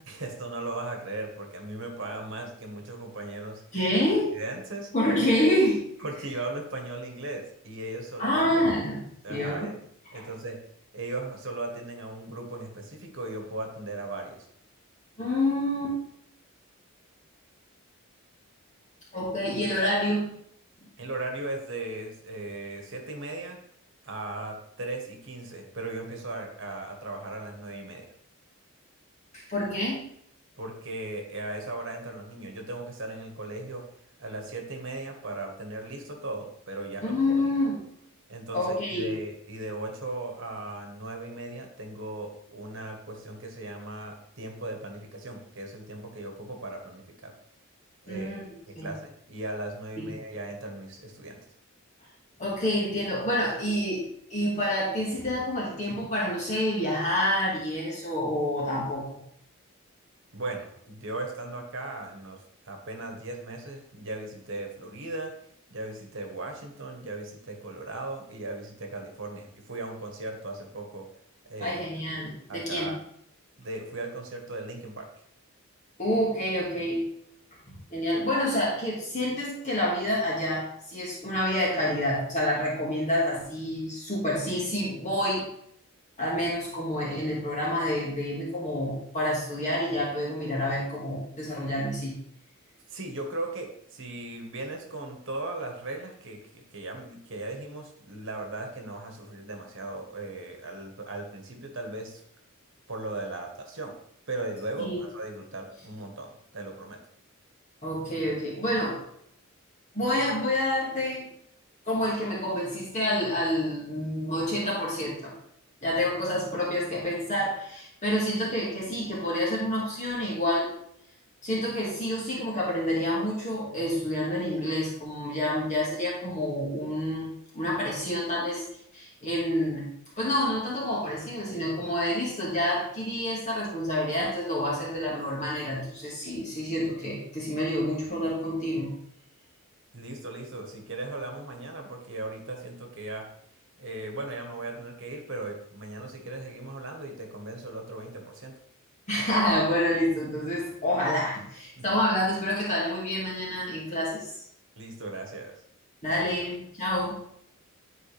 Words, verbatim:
Esto no lo vas a creer, porque a mí me pagan más que muchos compañeros ¿Qué? estadounidenses, ¿Por qué? porque yo hablo español e inglés y ellos solo hablan. Ah, Ajá. ya. Entonces, ellos solo atienden a un grupo en específico y yo puedo atender a varios. Mm, ok, ¿y el horario? El horario es de eh, siete y media a tres y quince, pero yo empiezo a, a- a trabajar a las nueve y media, ¿Por qué? porque a esa hora entran los niños. Yo tengo que estar en el colegio a las siete y media para tener listo todo, pero ya no puedo. Mm, Entonces, ok. y de, y de ocho a nueve y media tengo una cuestión que se llama tiempo de planificación, que es el tiempo que yo ocupo para planificar eh, Mm, mi clase. sí, Y a las nueve y sí. media ya entran mis estudiantes. Ok, entiendo. Bueno, y, y para ti sí te da como el tiempo para, no sé, viajar y eso, o tampoco. Bueno, yo estando acá, en los apenas diez meses, ya visité Florida, ya visité Washington, ya visité Colorado y ya visité California. Y fui a un concierto hace poco Ay, eh, genial. ¿De acá. quién? De, fui al concierto de Linkin Park. Uh, ok, ok. Genial. Bueno, o sea, que sientes que la vida allá sí es una vida de calidad. O sea, la recomiendas así, súper. Sí, sí, voy, al menos como en el programa de, de irme como para estudiar y ya luego mirar a ver cómo desarrollarme, sí. Sí, yo creo que si vienes con todas las reglas que, que- que ya, que ya dijimos, la verdad es que no vas a sufrir demasiado. Eh, al, al principio tal vez por lo de la adaptación, pero de luego vas a Sí. disfrutar un montón, te lo prometo. Ok, ok. Bueno, voy a, voy a darte como el que me convenciste al, al ochenta por ciento. Ya tengo cosas propias que pensar, pero siento que, que sí, que podría ser una opción e igual. Siento que sí o sí como que aprendería mucho estudiando en inglés, como ya, ya sería como un- una presión tal vez en, pues no, no tanto como presión, sino como de listo, ya adquirí esta responsabilidad, entonces lo voy a hacer de la mejor manera. Entonces sí, sí siento que, que sí me ayudó mucho hablar contigo. Listo, listo. Si quieres hablamos mañana porque ahorita siento que ya, eh, bueno, ya me voy a tener que ir, pero eh, mañana si quieres seguimos hablando y te convenzo el otro veinte por ciento. Bueno, listo, entonces ojalá. Estamos hablando, espero que te vaya muy bien mañana en clases. Listo, gracias. Dale, chao.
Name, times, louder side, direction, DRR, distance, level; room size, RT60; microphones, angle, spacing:
voice 1, 0.1-3.6 4.3-4.9 6.0-8.4 9.2-9.8 10.1-10.6 10.9-14.5 21.0-23.6 24.0-28.0 30.6-33.8 34.2-37.1 38.3-47.3 48.0-48.4 48.8-51.4 60.3-65.3 65.7-71.1 71.4-71.8 72.5-73.0 73.6-75.1 92.9-102.2 102.9-103.9 104.3-107.0 139.9-143.3 143.8-148.5 151.7-151.8 154.8-155.5, right 2 dB, 60° right, 3 dB, 1.5 m, -37 dB
voice 2, 3.7-4.3 4.9-5.8 8.2-9.7 10.1-10.2 15.2-16.0 19.1-20.3 29.3-30.0 37.0-37.8 38.5-39.1 48.1-48.4 48.7-48.9 50.0-50.1 52.4-54.0 54.3-59.1 71.6-72.9 76.0-77.1 77.7-85.4 86.2-92.1 104.8-105.0 107.8-109.0 109.9-111.3 111.9-115.3 115.8-120.7 121.4-127.3 127.5-128.6 128.9-129.9 130.2-138.9 149.1-154.3 156.0-157.2, left 1 dB, 35° left, -5 dB, 2.1 m, -28 dB
11.0 x 4.7 x 3.5 m, 0.69 s
head